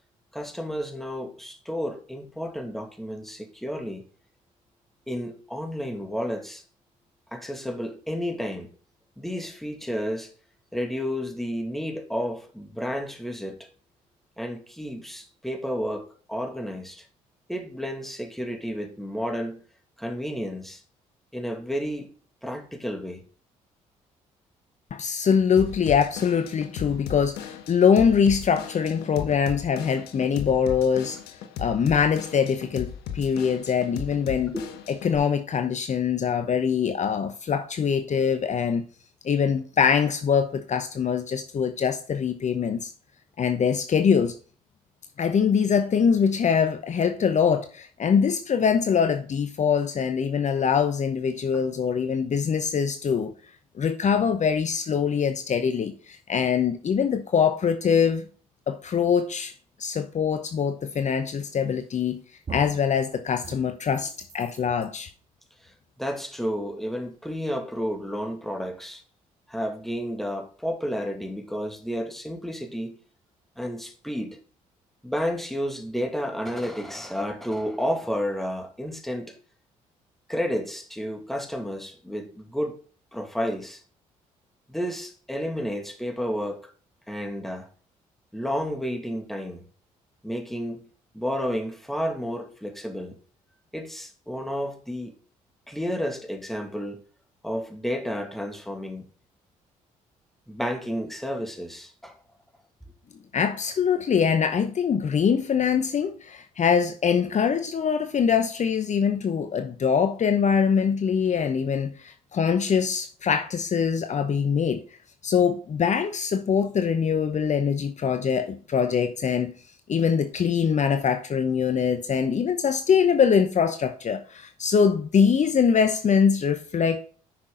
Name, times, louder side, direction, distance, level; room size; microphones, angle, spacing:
voice 1, 0.3-4.0 5.1-6.6 7.3-8.7 9.2-10.3 10.7-13.7 14.4-17.1 17.5-19.6 20.0-20.8 21.3-22.1 22.4-23.2 34.5-34.6 51.5-51.6 65.6-69.0 69.5-72.9 73.6-74.4 75.0-79.4 80.3-82.8 83.1-83.8 84.7-86.7 87.1-87.7 88.3-89.6 90.2-90.8 91.1-93.2 93.7-95.1 95.7-97.0 97.4-99.1 100.5-102.1, equal, ahead, 2.2 m, -31 dB
voice 2, 24.9-31.2 31.6-34.5 35.0-38.8 39.2-42.9 43.4-44.3 45.2-53.3 53.8-58.3 58.7-59.5 59.8-62.2 62.5-65.1 103.3-114.8 115.2-119.5 119.9-127.0, left 7 dB, 45° left, 0.9 m, -23 dB
Drum kit / Drum, 25.6-35.2, left 9 dB, 75° left, 1.1 m, -37 dB
sound 1, 61.7-62.1 62.5-62.9 63.4-64.9, right 3 dB, 40° right, 2.6 m, -40 dB
9.6 x 6.1 x 3.9 m
hypercardioid pair, 50°, 17 cm